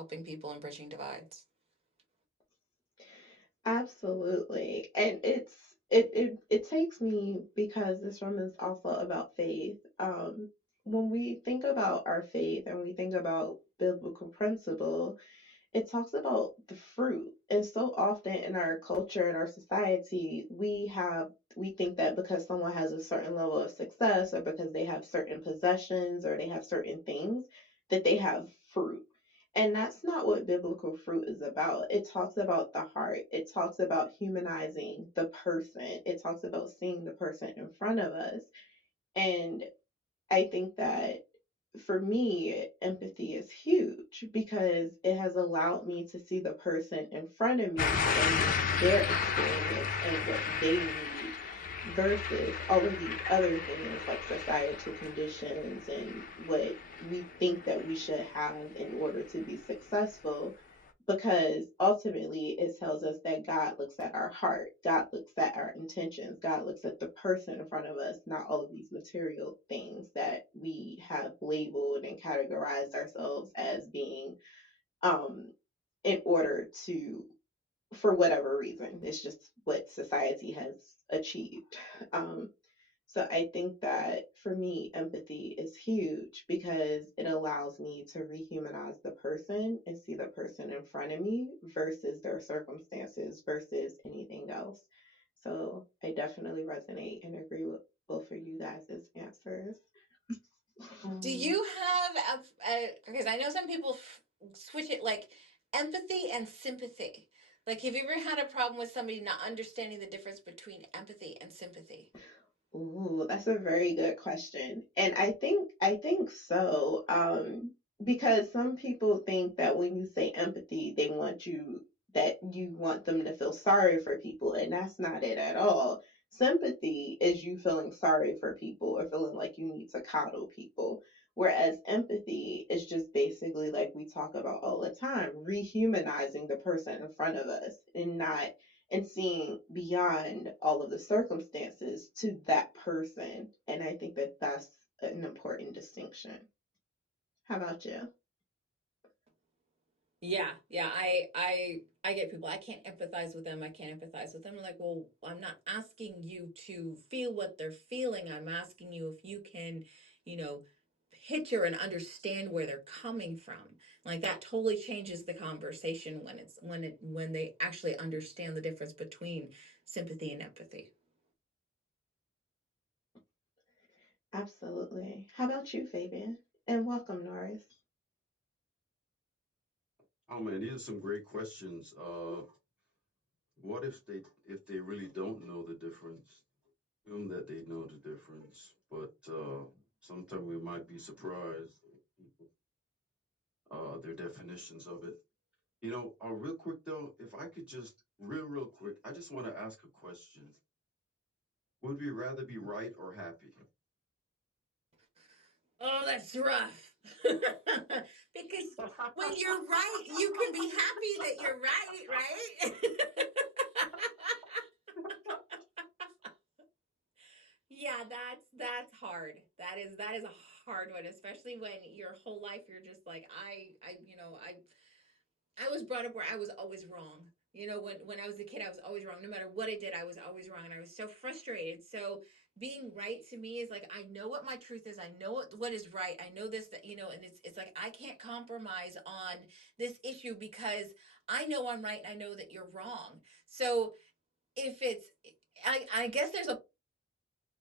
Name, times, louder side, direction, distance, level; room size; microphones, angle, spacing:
voice 1, 0.0-1.4 101.0-107.1 107.4-112.0 150.2-160.6 161.2-170.9 205.8-208.7 209.2-214.7 216.0-216.1 217.2-217.4 217.7-224.6 225.6-227.3 227.5-232.2 232.6-243.2 243.5-243.9 244.6-245.0 245.6-246.6, right 2 dB, 35° right, 1.1 m, -37 dB
voice 2, 3.0-3.3 3.6-9.7 10.0-10.5 10.9-13.5 13.8-21.3 21.6-29.0 29.5-38.7 39.1-39.7 40.3-41.2 41.7-56.7 57.0-59.6 59.9-60.5 61.1-74.6 75.0-75.5 76.0-77.2 77.9-79.3 79.7-80.7 81.1-82.5 83.1-88.9 89.2-94.7 95.4-97.8 98.1-99.7 100.8-101.5 112.1-112.4 112.7-117.7 118.0-121.8 122.1-126.0 126.3-131.0 131.4-138.5 138.9-144.6 145.0-146.4 147.5-148.1 174.3-176.4 176.7-177.6, left 1 dB, 25° left, 1.0 m, -33 dB
sound 1, 47.8-58.6 59.0-59.4, left 6 dB, 45° left, 0.5 m, -34 dB
voice 3, 180.3-182.5 183.6-186.4 187.0-192.3 193.7-195.2 195.8-197.9 198.2-200.5 201.8-203.6 208.8-209.5 209.9-210.6 211.4-211.5 212.1-212.2 215.3-215.4, equal, 5° right, 1.8 m, -42 dB
4.1 x 2.0 x 3.3 m
head